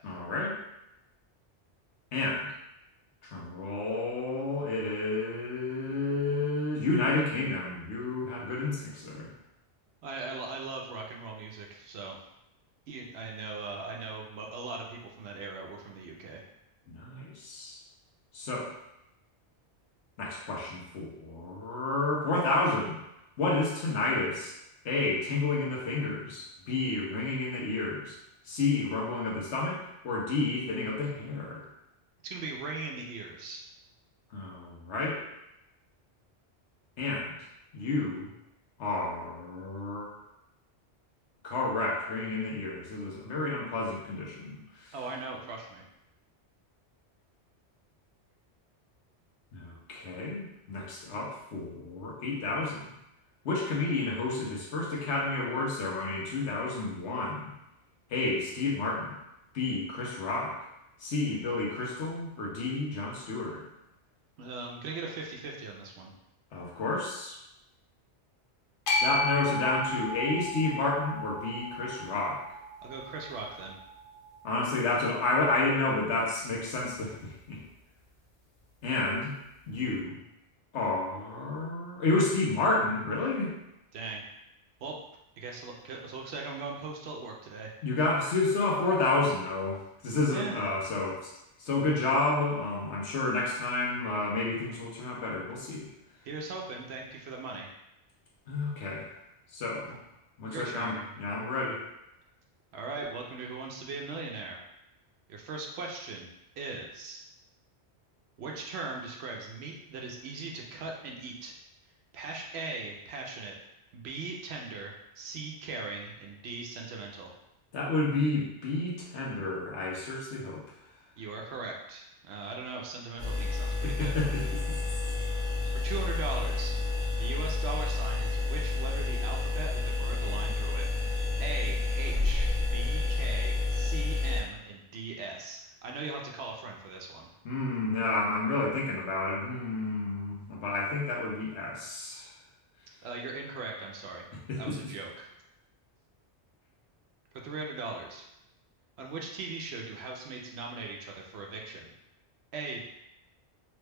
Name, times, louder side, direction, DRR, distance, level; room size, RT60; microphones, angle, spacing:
voice 1, 0.0-0.6 2.1-2.5 3.2-9.3 16.9-17.8 18.3-18.7 20.2-23.0 23.4-24.5 24.8-28.1 28.5-29.8 30.0-31.6 34.3-35.2 37.0-37.3 37.7-38.3 38.8-40.1 41.4-44.9 49.5-52.9 53.4-57.5 58.1-59.1 59.5-60.6 61.0-63.6 66.5-67.4 69.0-72.4 74.4-77.6 78.8-79.3 79.7-80.2 80.7-83.5 87.8-91.3 91.6-95.9 98.5-99.1 99.5-100.0 100.4-101.8 117.7-120.6 123.8-124.6 137.4-142.3 144.5-144.8, left 3 dB, 80° left, -3 dB, 1.1 m, -30 dB
voice 2, 10.0-12.2 12.9-16.4 32.2-33.6 44.9-45.8 64.4-66.1 72.8-73.8 83.9-84.2 84.8-85.0 85.4-87.7 90.3-90.7 96.2-97.7 100.4-101.2 102.7-104.6 105.3-106.3 106.6-107.2 108.4-111.5 112.1-113.6 113.9-117.3 121.2-124.2 125.3-125.4 125.8-126.7 127.1-130.9 131.4-137.3 143.0-144.2 144.6-145.3 147.4-148.2 149.0-151.9 152.5-152.8, right 3 dB, 70° right, 0 dB, 0.8 m, -39 dB
sound 1, 68.9-75.1, left 2 dB, 55° left, 0.8 m, -35 dB
sound 2, 123.2-134.4, left 3 dB, 5° right, 0.7 m, -30 dB
3.1 x 2.2 x 3.3 m, 0.85 s
omnidirectional pair, 1.2 m